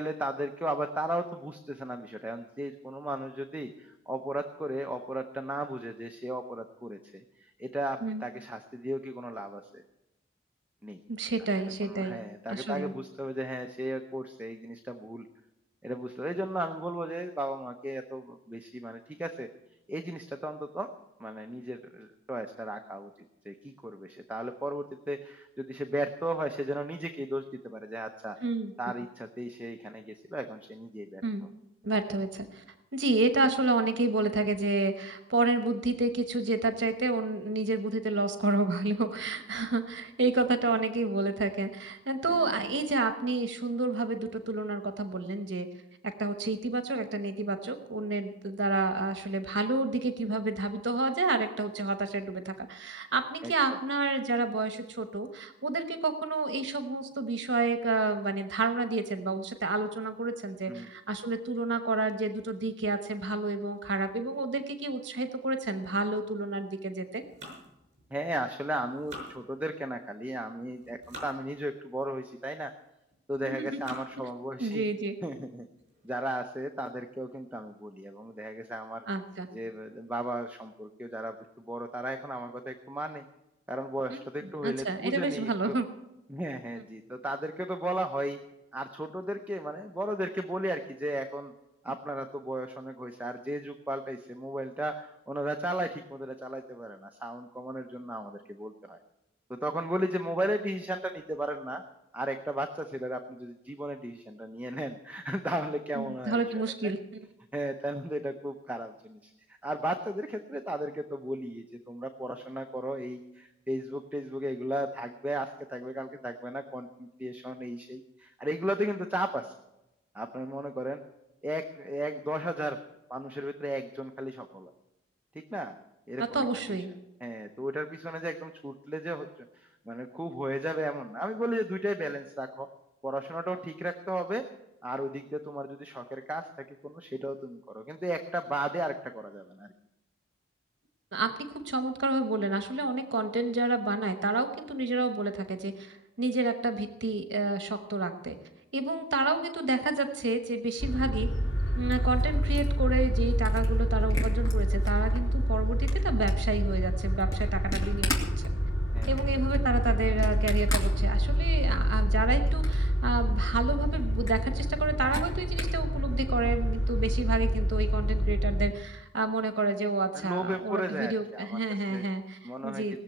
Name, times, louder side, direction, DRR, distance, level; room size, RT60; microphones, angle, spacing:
voice 1, 0.0-9.8 10.8-11.0 11.8-15.3 15.8-19.5 19.9-20.9 21.2-23.1 23.4-28.4 28.8-31.2 42.3-42.6 53.4-53.5 60.7-60.9 68.1-72.7 73.3-74.8 75.2-75.7 76.0-79.1 79.5-83.2 83.7-85.7 86.3-88.4 88.7-91.5 91.8-99.0 99.5-101.8 102.1-106.9 107.5-119.5 120.1-121.0 121.4-122.8 123.1-124.7 125.5-125.7 126.1-126.4 127.2-132.7 133.0-134.5 134.8-139.7 158.9-159.4 170.1-172.0 172.4-173.0, right 1 dB, 10° right, 5 dB, 0.8 m, -35 dB
voice 2, 11.1-12.2 12.5-12.9 28.4-28.7 31.2-31.5 31.8-32.6 32.9-45.7 46.2-67.2 73.5-73.8 74.6-75.1 79.1-79.5 84.1-84.2 84.6-85.8 86.7-86.8 106.0-107.0 126.3-126.9 141.1-148.4 148.7-151.3 151.8-158.3 159.1-173.0, right 3 dB, 80° right, 9 dB, 1.1 m, -30 dB
sound 1, 67.2-68.4 68.8-69.9 70.6-71.4 72.0-72.1 72.9-73.2 73.6-74.2 74.8-74.9 75.3-75.4 75.8-76.1, equal, 40° right, 6.4 m, -46 dB
sound 2, 150.8-168.7, equal, 90° left, 2.6 m, -27 dB
Camera, 151.5-155.2 155.6-161.7 162.0-162.9 163.3-163.4 163.6-163.7 164.0-165.8, left 1 dB, 20° left, 2.5 m, -39 dB
19.0 x 7.2 x 9.0 m, 0.90 s
head